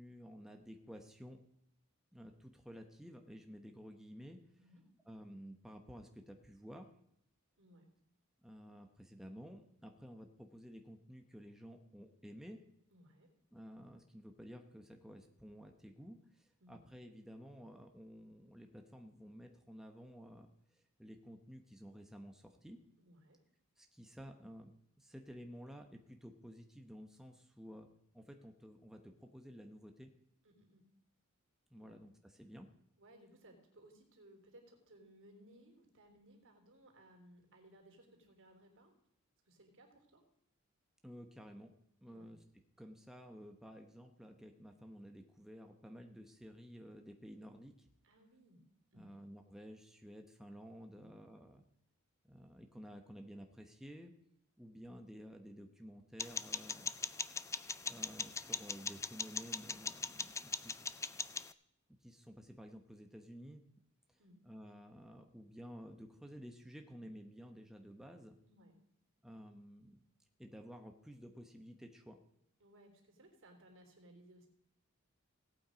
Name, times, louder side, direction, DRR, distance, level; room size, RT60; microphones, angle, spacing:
voice 1, 0.0-1.4 2.1-4.4 5.1-6.9 8.4-12.6 13.5-22.8 23.8-27.9 28.1-30.1 31.7-32.7 41.0-41.7 42.0-42.4 42.8-47.9 48.9-51.6 52.2-54.1 54.6-56.9 57.8-60.8 62.0-63.6 64.1-64.2 64.4-68.4 69.2-70.0 70.4-72.2, equal, ahead, 4 dB, 0.9 m, -53 dB
voice 2, 7.6-7.9 12.9-13.3 16.6-16.9 23.0-23.4 30.4-30.8 31.8-32.0 33.0-38.9 39.5-40.2 42.0-42.3 48.0-48.6 48.9-49.2 50.9-51.2 64.2-64.4 68.4-68.7 72.6-74.5, right 1 dB, 60° right, 3 dB, 3.3 m, -62 dB
sound 1, 56.2-61.5, left 4 dB, 15° left, 0.4 m, -41 dB
17.5 x 8.7 x 5.1 m, 0.77 s
head